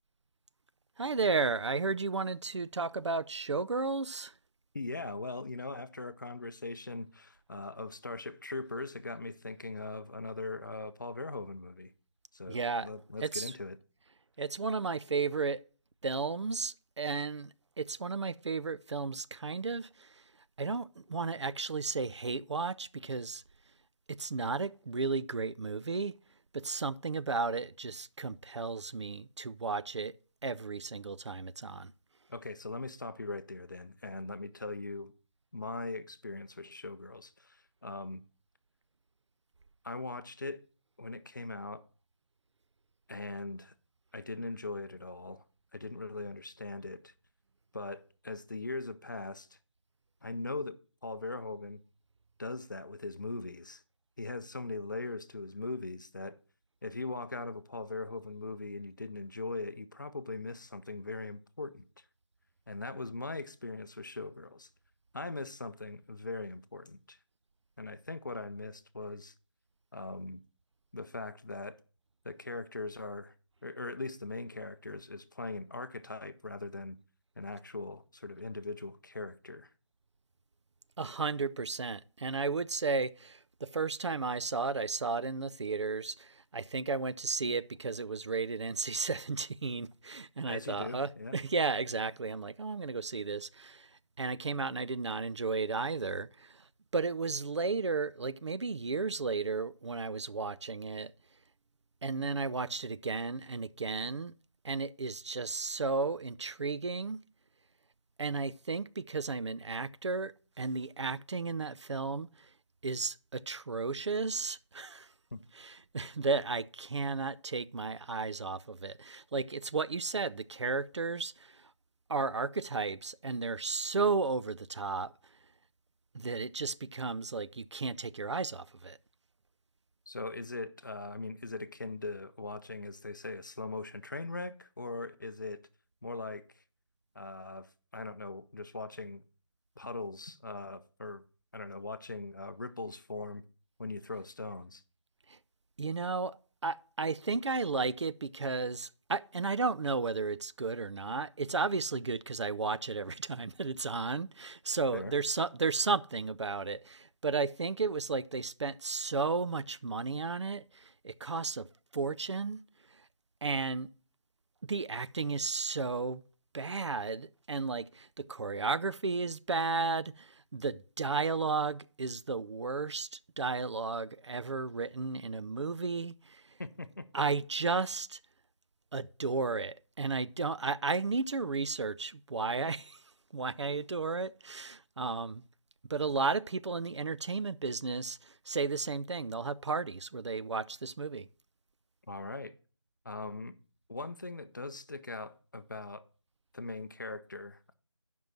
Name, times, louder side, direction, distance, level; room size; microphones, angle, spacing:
voice 1, 1.0-4.3 12.5-12.9 13.2-13.6 14.4-15.6 16.0-20.1 20.6-23.4 24.1-26.1 26.5-30.1 30.4-31.9 81.0-93.9 94.2-96.6 96.9-101.1 102.0-104.3 104.6-107.2 108.2-112.3 112.8-115.1 115.5-121.6 122.1-125.1 126.1-129.0 145.3-145.4 145.8-146.4 146.6-161.7 161.9-162.6 163.4-163.9 164.6-166.2 166.5-176.4 177.1-178.2 178.9-183.0 183.3-185.4 185.9-191.3, right 4 dB, 65° right, 0.4 m, -33 dB
voice 2, 4.7-11.9 12.3-13.8 32.3-35.1 35.5-38.2 39.8-40.6 41.0-41.8 43.1-43.7 44.1-45.4 45.7-47.1 47.7-49.6 50.2-51.8 52.4-53.8 54.2-56.4 56.8-61.8 62.7-64.7 65.1-67.2 67.8-69.3 69.9-70.4 70.9-71.8 72.2-73.3 73.6-77.0 77.4-79.7 90.5-91.3 115.3-115.4 130.1-135.7 136.0-136.4 137.2-139.2 139.8-141.2 141.5-143.4 143.8-144.8 154.9-155.1 176.6-177.1 192.1-192.5 193.0-193.5 193.9-196.0 196.5-197.7, left 3 dB, 40° left, 0.5 m, -40 dB
7.7 x 5.4 x 5.9 m
figure-of-eight pair, 165°, 16 cm